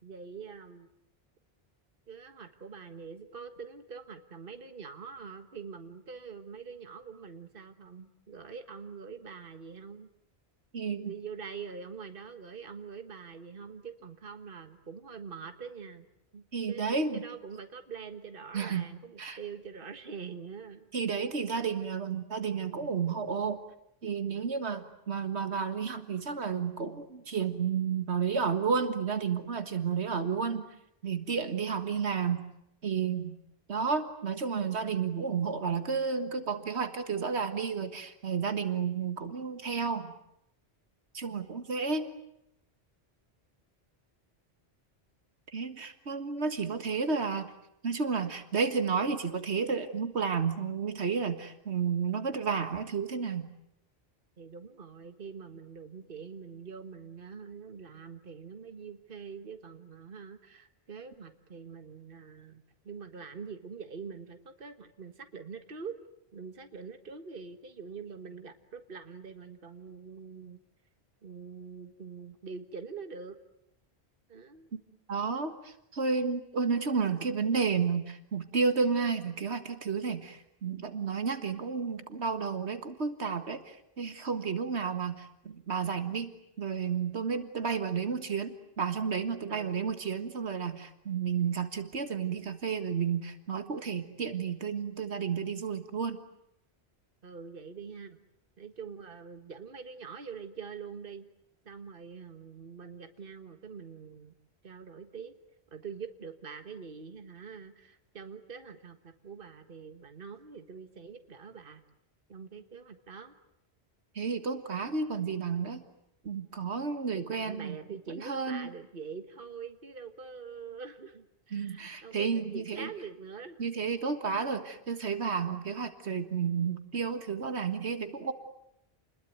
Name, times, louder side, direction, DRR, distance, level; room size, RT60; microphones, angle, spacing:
voice 1, 0.0-0.9 2.1-10.1 11.0-16.1 16.3-20.9 54.4-66.0 66.3-70.6 71.2-73.4 74.3-74.7 89.5-89.8 97.2-98.2 98.6-101.3 101.7-104.3 104.6-105.3 105.7-111.8 112.3-113.3 117.1-123.6, right 6 dB, 55° right, 8 dB, 1.8 m, -44 dB
voice 2, 10.7-11.1 16.5-17.2 18.5-18.9 19.2-19.4 20.9-23.6 24.0-30.7 31.0-32.4 32.8-33.3 33.7-40.1 41.1-42.1 45.5-47.5 47.8-53.5 75.1-86.3 86.6-96.2 114.2-115.8 116.2-117.8 118.2-118.7 121.5-122.9 123.6-128.3, right 5 dB, 85° right, 9 dB, 1.9 m, -31 dB
29.0 x 21.0 x 9.4 m, 0.79 s
omnidirectional pair, 1.1 m